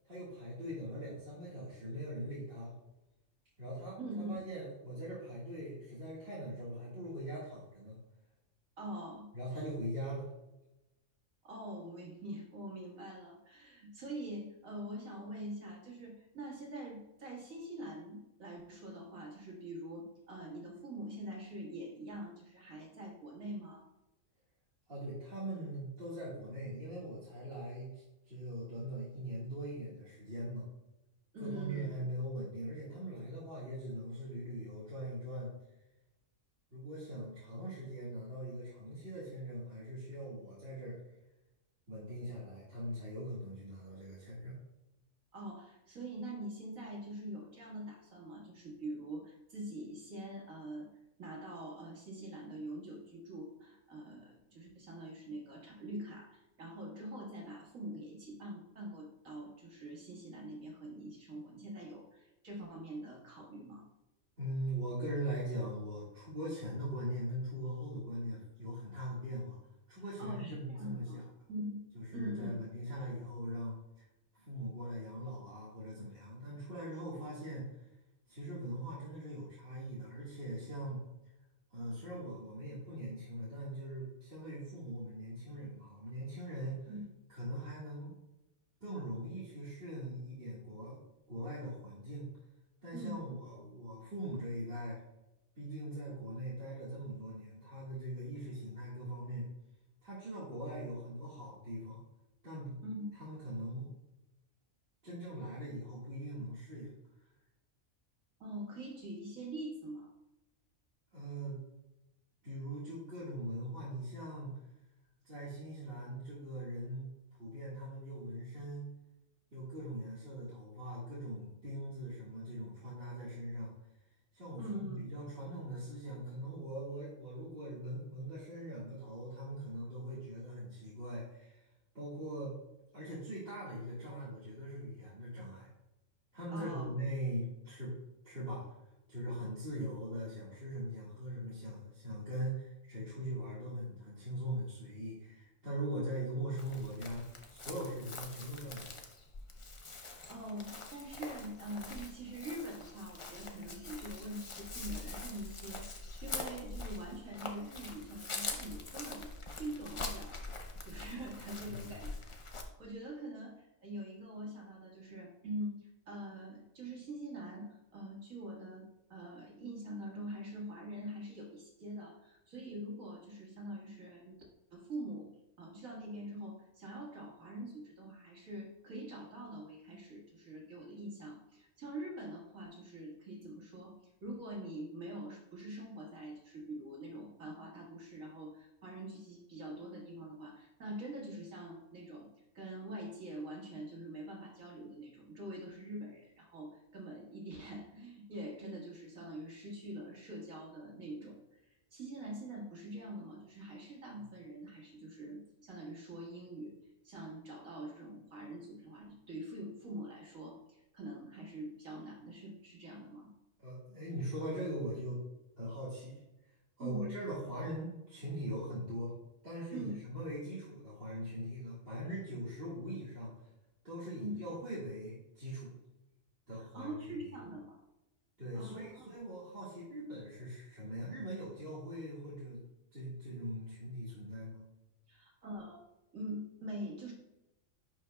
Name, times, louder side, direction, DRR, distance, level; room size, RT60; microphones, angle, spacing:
voice 1, 0.0-2.7 3.6-4.0 4.3-8.0 9.3-10.3 24.9-30.7 31.4-35.5 36.7-41.0 41.9-44.5 64.4-69.6 69.9-71.2 71.9-74.0 74.3-77.7 78.3-81.0 81.7-86.9 87.3-88.1 88.8-91.0 91.3-92.3 92.8-95.0 95.6-99.5 100.0-102.0 102.4-102.8 103.1-103.9 105.0-107.0 111.1-111.6 112.4-114.5 115.2-117.1 117.4-118.8 119.5-123.7 124.3-131.7 131.9-132.6 132.9-135.7 136.3-138.0 138.2-138.7 139.1-148.9 161.7-161.8 213.6-215.2 215.6-216.2 216.8-219.1 219.4-223.3 223.8-225.7 226.5-227.3 228.4-232.6 232.9-234.6, right 1 dB, 45° right, -9 dB, 2.0 m, -41 dB
voice 2, 4.0-4.5 8.8-9.3 11.4-23.8 31.3-32.0 45.3-50.9 51.2-63.9 70.2-71.2 71.5-71.9 72.1-72.6 86.9-87.0 92.9-93.2 102.8-103.2 108.4-110.1 124.6-125.0 136.5-136.9 150.0-160.4 160.8-174.4 174.7-175.3 175.6-183.9 184.2-192.3 192.5-201.4 201.9-206.8 207.0-213.3 216.8-217.2 219.7-220.0 224.2-224.4 226.6-227.8 228.5-229.1 235.1-235.9 236.1-237.1, right 1 dB, 75° right, -3 dB, 2.2 m, -44 dB
Chirp tweet, 146.6-162.6, left 3 dB, 35° left, 0.5 m, -44 dB
11.0 x 4.7 x 2.3 m, 0.93 s
omnidirectional pair, 1.4 m